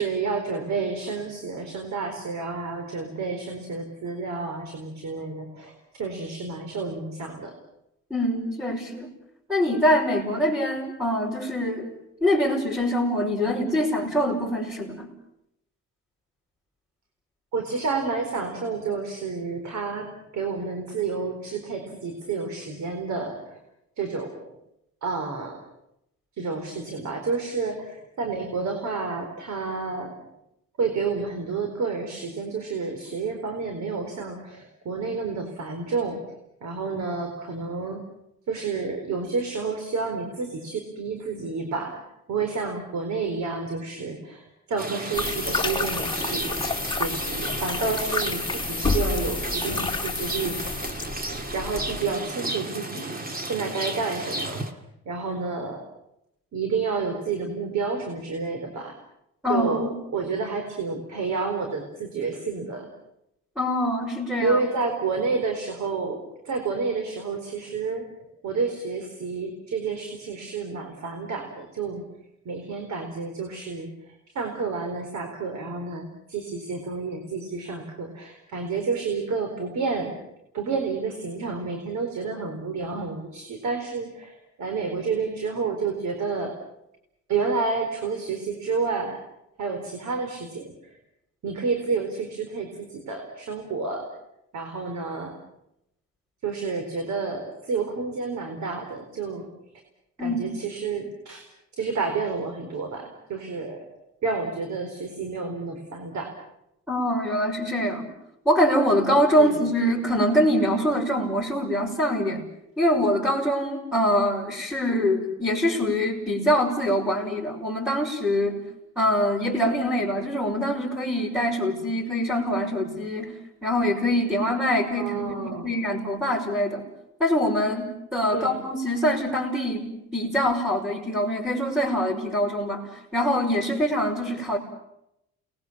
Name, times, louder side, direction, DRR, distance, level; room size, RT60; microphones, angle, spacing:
voice 1, 0.0-7.5 17.5-23.6 24.0-24.4 25.0-25.6 26.4-30.2 30.8-36.3 36.6-38.0 38.5-42.0 42.3-46.6 47.0-50.8 51.5-53.1 53.4-54.8 55.1-55.8 56.5-58.9 59.5-62.9 64.4-66.2 66.4-68.1 68.4-72.0 72.4-80.2 80.5-86.6 87.3-89.2 89.6-91.0 91.4-94.1 94.5-95.3 96.4-99.5 100.2-101.4 101.7-103.8 104.2-106.3 109.4-109.6 125.0-125.8 128.3-128.6, right 4 dB, 65° right, 5 dB, 4.4 m, -30 dB
voice 2, 8.1-9.1 9.5-11.9 12.2-15.1 59.4-59.9 63.6-64.6 100.2-100.5 106.9-108.1 108.4-112.4 112.8-118.6 119.0-123.3 123.6-126.8 127.2-132.8 133.1-134.6, equal, 5° right, -5 dB, 6.4 m, -24 dB
Rain, 44.8-54.7, right 2 dB, 30° right, 2.7 m, -33 dB
sound 1, 45.1-52.1, left 4 dB, 15° left, 2.5 m, -29 dB
29.5 x 21.0 x 7.3 m, 0.83 s
cardioid pair, 90°, 30 cm